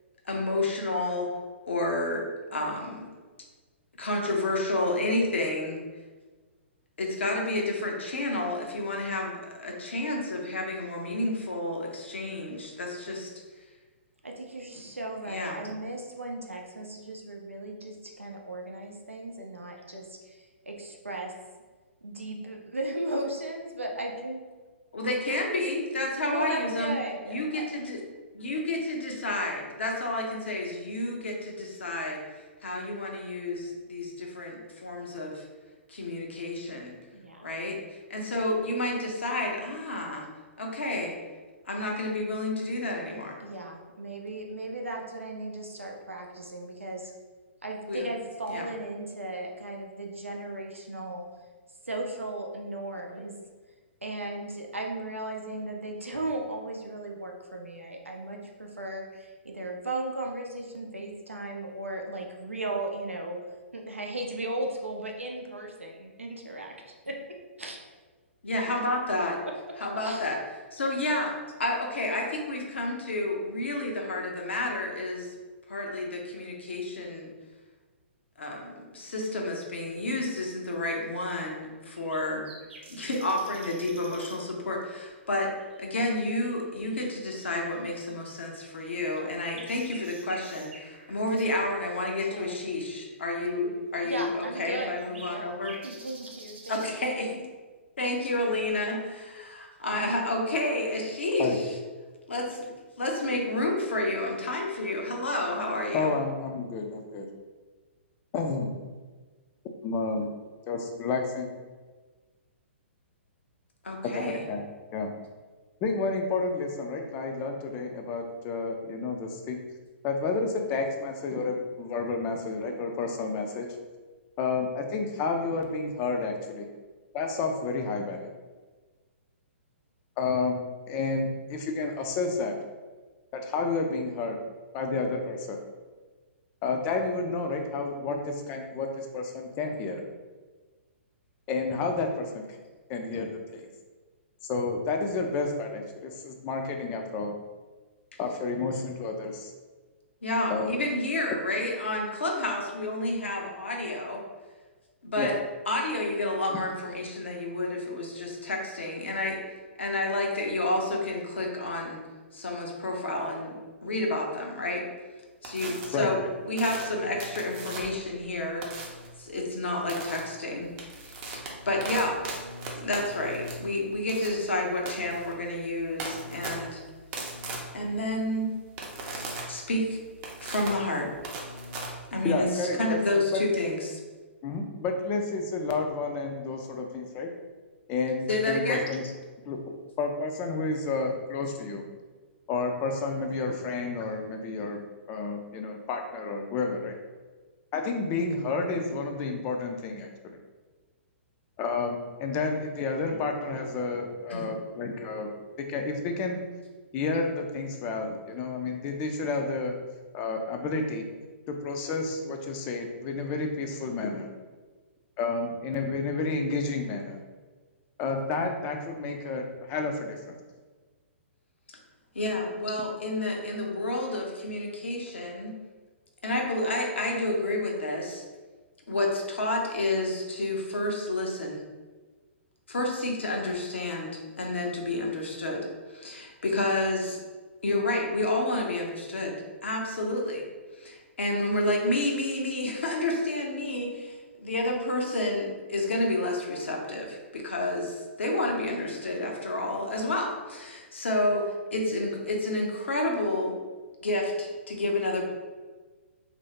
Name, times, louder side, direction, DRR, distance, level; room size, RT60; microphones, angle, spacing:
voice 1, 0.3-1.3 1.7-3.1 4.0-5.8 7.0-13.3 14.8-14.9 15.2-15.6 24.9-28.0 28.3-32.2 32.6-35.4 35.9-36.9 37.4-40.3 40.6-41.1 41.7-43.4 47.9-48.0 48.5-48.6 68.4-69.4 69.8-70.4 70.7-75.3 75.7-77.3 78.4-82.5 82.9-85.5 85.8-95.7 96.7-97.4 98.0-101.7 102.3-106.1 113.8-114.4 150.2-154.2 155.0-155.3 155.7-159.4 159.8-162.0 162.3-164.9 165.4-166.2 166.4-168.7 169.2-170.7 171.3-172.2 172.7-176.8 177.7-178.5 179.5-180.0 180.4-181.1 182.1-182.5 182.8-184.0 188.3-188.8 204.3-204.4 222.1-225.5 226.2-228.2 228.9-231.6 232.7-234.1 234.4-237.2 237.6-239.3 239.6-240.4 240.8-253.6 254.0-255.2, left 2 dB, 65° left, 0 dB, 0.6 m, -30 dB
voice 2, 14.2-21.3 22.0-24.4 26.2-27.6 37.1-37.5 43.4-47.1 47.6-51.3 51.8-53.4 54.0-63.4 63.7-67.8 69.8-70.3 92.2-92.6 94.0-95.5 95.8-97.1, right 1 dB, 85° right, 1 dB, 0.5 m, -36 dB
sound 1, 81.8-82.2 82.5-84.4 85.0-85.1 85.5-88.4 88.9-91.5 93.5-93.6 94.2-94.3 94.7-96.9, right 3 dB, 60° right, 0.8 m, -49 dB
voice 3, 105.9-107.3 108.3-108.7 109.8-110.3 110.7-111.5 114.0-114.6 114.9-115.1 115.8-119.6 120.0-123.7 124.4-126.7 127.1-128.3 130.2-130.6 130.9-132.6 133.3-134.4 134.7-135.6 136.6-140.0 141.5-142.4 142.9-143.7 144.4-147.3 148.2-149.5 150.5-150.8 155.2-155.3 165.9-166.1 182.2-183.4 184.4-187.3 187.9-189.0 189.5-189.6 190.0-191.8 192.5-194.8 195.1-196.9 197.7-200.4 201.6-205.3 205.6-206.4 206.9-209.8 210.1-211.0 211.5-214.3 215.2-217.2 218.0-220.4, left 3 dB, 25° left, 4 dB, 0.4 m, -30 dB
sound 2, 165.4-165.9 166.6-168.1 168.6-169.1 169.9-170.2 170.6-182.5, right 2 dB, 25° right, 0.5 m, -39 dB
sound 3, 203.1-210.2, right 1 dB, 90° left, 0.9 m, -49 dB
3.0 x 2.5 x 2.8 m, 1.4 s
figure-of-eight pair, 120°, 7 cm